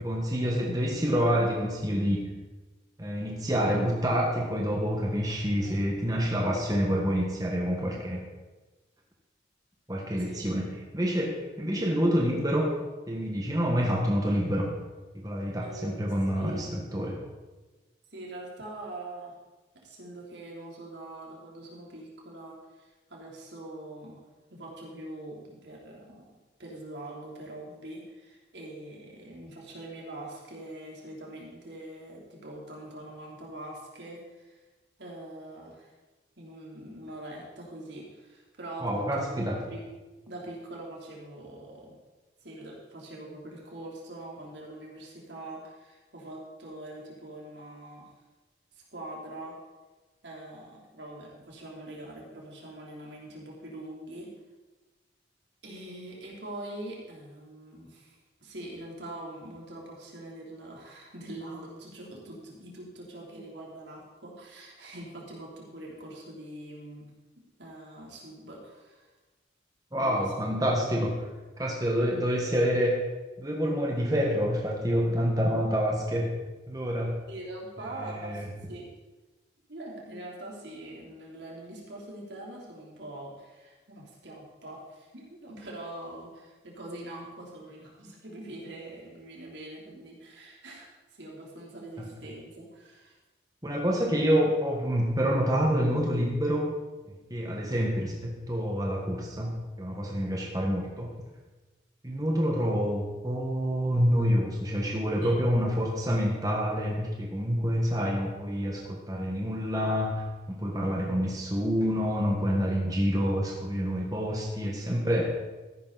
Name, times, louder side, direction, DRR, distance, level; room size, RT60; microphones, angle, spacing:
voice 1, 0.0-2.2 3.0-8.2 9.9-10.7 10.9-12.7 13.1-14.7 15.1-17.2 38.8-39.6 69.9-71.2 71.6-73.0 73.4-76.3 76.7-77.2 78.0-78.5 92.0-92.1 93.6-96.7 97.1-101.1 102.0-115.3, equal, 20° right, -1 dB, 1.5 m, -27 dB
voice 2, 15.6-16.1 16.3-16.8 18.1-19.3 19.8-24.2 24.5-34.6 35.0-35.9 36.4-39.8 40.2-41.9 42.4-48.1 48.7-49.6 50.2-54.3 55.6-67.1 67.6-69.0 69.9-70.3 75.0-75.3 77.3-78.9 79.7-93.2 105.2-105.4, right 1 dB, 80° right, -3 dB, 3.4 m, -43 dB
14.5 x 10.5 x 4.1 m, 1.2 s
head